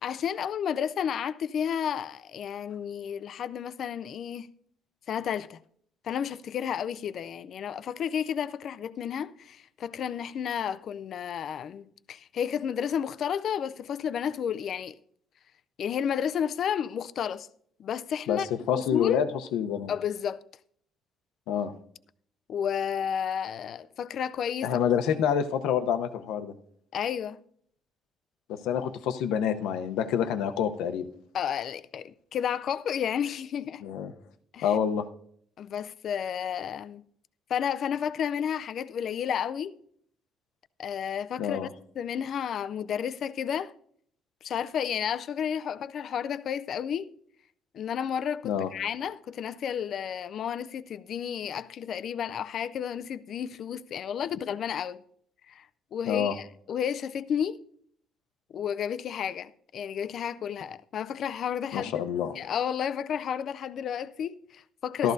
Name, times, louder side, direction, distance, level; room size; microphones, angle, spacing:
voice 1, 0.0-4.5 5.1-5.6 6.0-15.0 15.8-17.5 17.8-18.5 18.7-19.2 19.9-20.4 22.5-24.8 26.9-27.4 31.3-33.8 34.5-34.8 35.6-37.0 37.5-39.7 40.8-41.7 42.0-43.7 44.4-47.1 47.7-55.0 55.5-57.6 58.5-62.1 62.3-65.1, left 8 dB, 45° left, 0.4 m, -32 dB
voice 2, 18.3-19.9 21.5-21.7 24.6-26.5 28.5-31.1 33.8-34.1 34.6-35.1 41.4-41.7 48.4-48.7 56.1-56.3 61.7-62.4 65.0-65.1, left 8 dB, 90° left, 0.8 m, -27 dB
14.0 x 12.5 x 2.6 m
cardioid pair, 160°, 0 cm